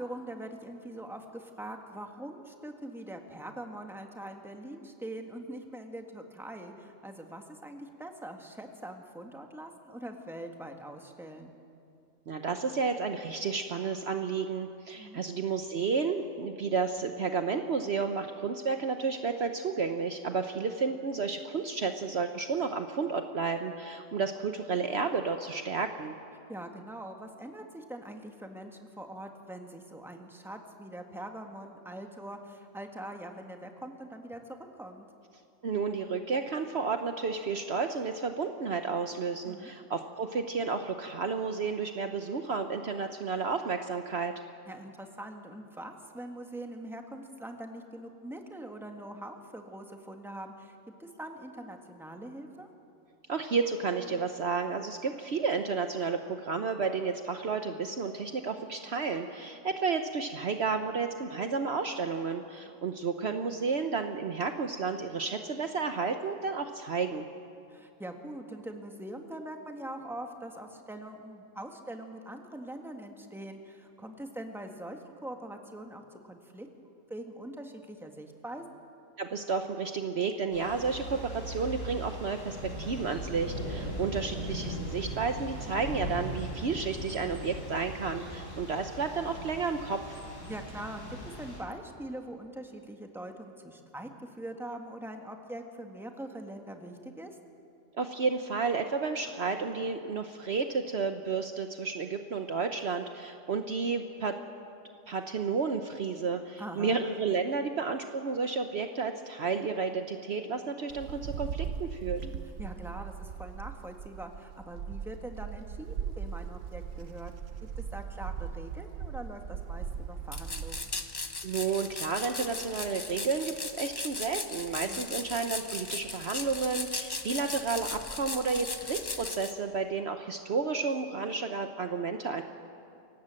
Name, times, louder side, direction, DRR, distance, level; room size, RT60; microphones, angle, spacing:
voice 1, 0.0-11.5 14.9-15.2 26.5-34.4 34.8-35.0 39.4-39.7 44.6-52.7 62.5-62.7 67.7-76.7 77.1-78.8 83.8-84.1 90.5-97.3 106.6-107.0 112.6-117.3 117.6-120.9 124.8-125.1, right 1 dB, ahead, 3 dB, 1.6 m, -43 dB
voice 2, 12.3-26.1 35.6-44.3 53.3-67.2 79.2-90.2 98.0-104.4 105.1-112.2 121.4-132.4, right 5 dB, 55° right, 6 dB, 1.1 m, -32 dB
Thunder / Rain, 80.5-91.6, equal, 85° left, 5.4 m, -39 dB
Wind, 110.9-120.9, right 7 dB, 75° right, 1.1 m, -39 dB
sound 1, 120.3-129.5, left 3 dB, 20° left, 0.9 m, -37 dB
25.0 x 18.0 x 7.7 m, 2.5 s
omnidirectional pair, 1.4 m